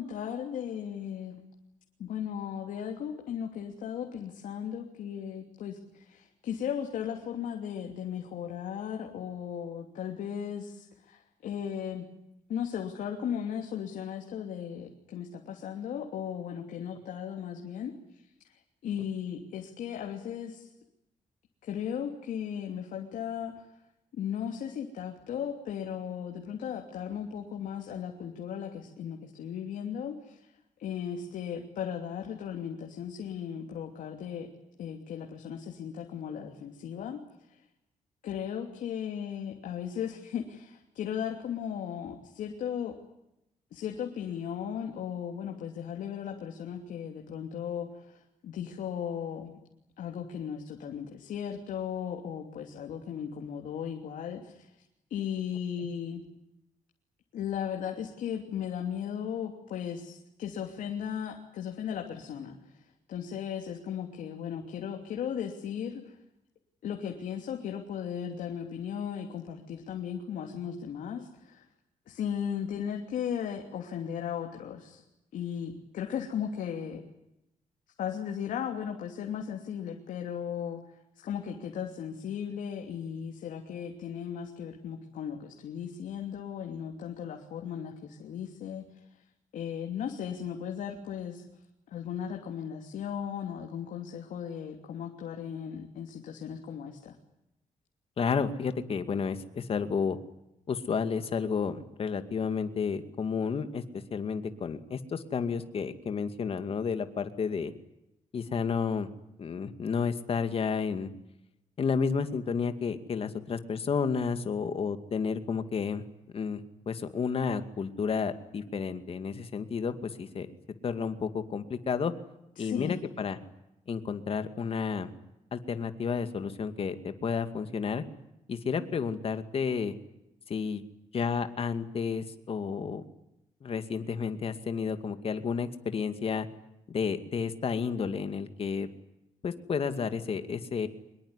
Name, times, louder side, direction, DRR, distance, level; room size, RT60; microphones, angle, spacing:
voice 1, 0.0-1.4 2.0-12.1 12.5-17.9 18.8-20.7 21.6-23.6 24.1-30.5 30.8-34.5 34.8-37.2 38.2-43.0 43.7-49.6 50.0-54.7 55.1-56.2 57.3-62.6 63.1-66.1 66.8-71.6 72.1-75.0 75.3-77.0 78.0-80.8 81.2-88.8 89.5-91.4 91.9-97.1 122.6-123.0, left 8 dB, 85° left, 2 dB, 3.1 m, -36 dB
voice 2, 98.2-100.2 100.7-107.7 108.3-109.1 109.4-111.1 111.8-116.0 116.3-116.6 116.9-120.5 120.8-122.1 122.6-123.4 123.9-125.1 125.5-128.0 128.5-129.9 130.5-130.8 131.1-133.0 133.6-136.5 136.9-138.9 139.4-140.9, left 6 dB, 45° left, 10 dB, 2.4 m, -31 dB
24.5 x 22.0 x 9.9 m, 0.86 s
cardioid pair, 130°, 13 cm